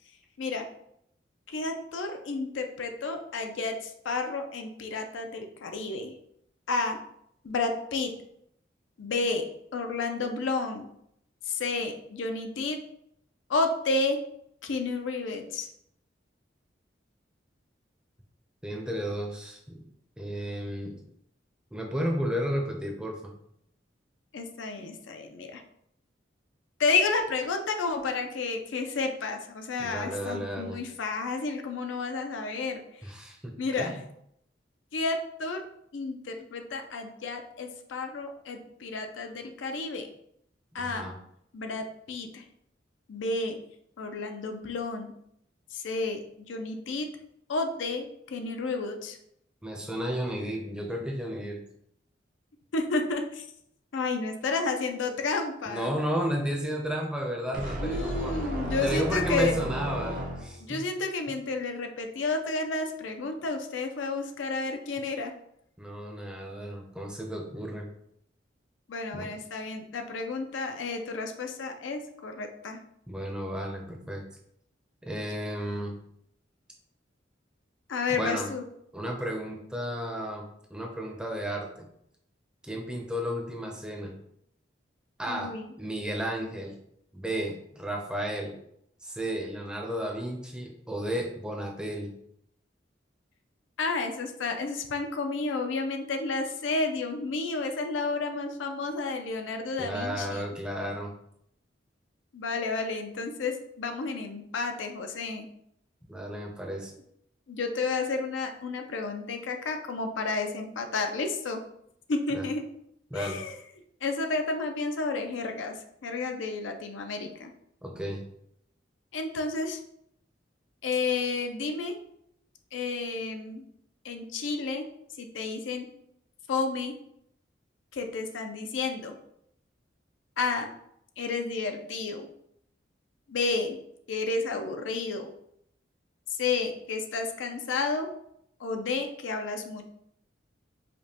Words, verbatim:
Mira, ¿qué actor interpretó a Jack Sparrow en Piratas del Caribe? A. Brad Pitt. B. Orlando Bloom. C. Johnny Depp. O D. Keanu Reeves. Estoy entre dos. Em, ¿me puedes volver a repetir, porfa? Está bien, está bien, mira. Te digo la pregunta como para que, que sepas. O sea, Dale, está dale, dale. muy fácil, ¿cómo no vas a saber? Mira, ¿qué actor interpreta a Jack Sparrow en Piratas del Caribe? A. Ajá. Brad Pitt. B. Orlando Bloom. C. Johnny Depp. O D. Kenny Reeves. Me suena Johnny Depp. Yo creo que es Johnny Depp. Ay, no estarás haciendo trampa. No, no, no estoy haciendo trampa, de verdad. No te digo, por... Yo te digo siento porque me que, sonaba. yo siento que mientras le repetía otra vez las preguntas, usted fue a buscar a ver quién era. No, nada. ¿Cómo se te ocurre? Bueno, bueno, está bien. La pregunta, eh, tu respuesta es correcta. Bueno, vale, perfecto. Em, A ver, vas bueno, tú. una pregunta, una pregunta de arte. ¿Quién pintó la última cena? A. Uy. Miguel Ángel. B. Rafael. C. Leonardo da Vinci. O D. Donatello. Ah, eso está, eso es pan comido, obviamente es la C, Dios mío, esa es la obra más famosa de Leonardo da Claro, Vinci. claro. Vale, vale, entonces vamos en empate, José. Dale, me parece. Yo te voy a hacer una, una pregunta acá como para desempatar, ¿listo? Dale, dale. Eso trata más bien sobre jergas, jergas de Latinoamérica. Ok. Entonces, eh, dime, eh, en Chile, si te dicen fome, ¿qué te están diciendo? A. Eres divertido. B. Que eres aburrido. C. Que estás cansado. O D. Que hablas mucho.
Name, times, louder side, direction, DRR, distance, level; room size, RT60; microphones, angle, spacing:
voice 1, 1.5-6.1 6.7-7.0 7.4-8.1 9.0-9.4 9.7-10.9 11.5-12.8 13.5-14.2 14.6-15.7 24.3-25.6 26.8-33.1 33.6-34.0 34.9-35.6 35.9-40.1 40.7-41.1 41.5-42.4 43.1-43.6 44.0-45.1 45.7-47.1 47.5-48.1 48.3-49.2 52.7-53.5 53.9-55.9 57.8-59.5 60.6-65.3 68.9-72.8 77.9-78.6 85.3-85.7 93.8-100.6 102.3-105.5 107.5-111.6 112.1-112.6 113.1-113.6 114.0-117.5 119.1-119.8 120.8-122.0 122.7-123.6 124.0-124.9 125.2-125.9 126.5-126.9 127.9-129.1 130.4-130.7 131.2-132.3 133.3-133.8 134.1-135.3 136.3-138.1 138.6-139.9, left 3 dB, 85° left, 5 dB, 0.5 m, -31 dB
voice 2, 18.6-19.8 20.2-21.0 21.7-23.3 29.8-30.8 33.0-34.0 40.7-41.1 49.6-51.6 55.7-58.4 58.8-60.9 61.3-61.4 65.8-67.9 69.1-69.3 73.1-74.2 75.0-76.0 78.1-78.5 78.9-81.9 82.6-84.2 85.2-85.5 85.8-86.7 87.1-88.6 89.0-92.1 99.8-101.1 106.1-106.9 112.3-112.5 113.1-113.4 117.8-118.2, equal, 5° right, 0 dB, 0.5 m, -33 dB
sound 1, 57.5-60.7, right 1 dB, 45° right, 0.7 m, -33 dB
5.1 x 2.2 x 2.8 m, 0.73 s
head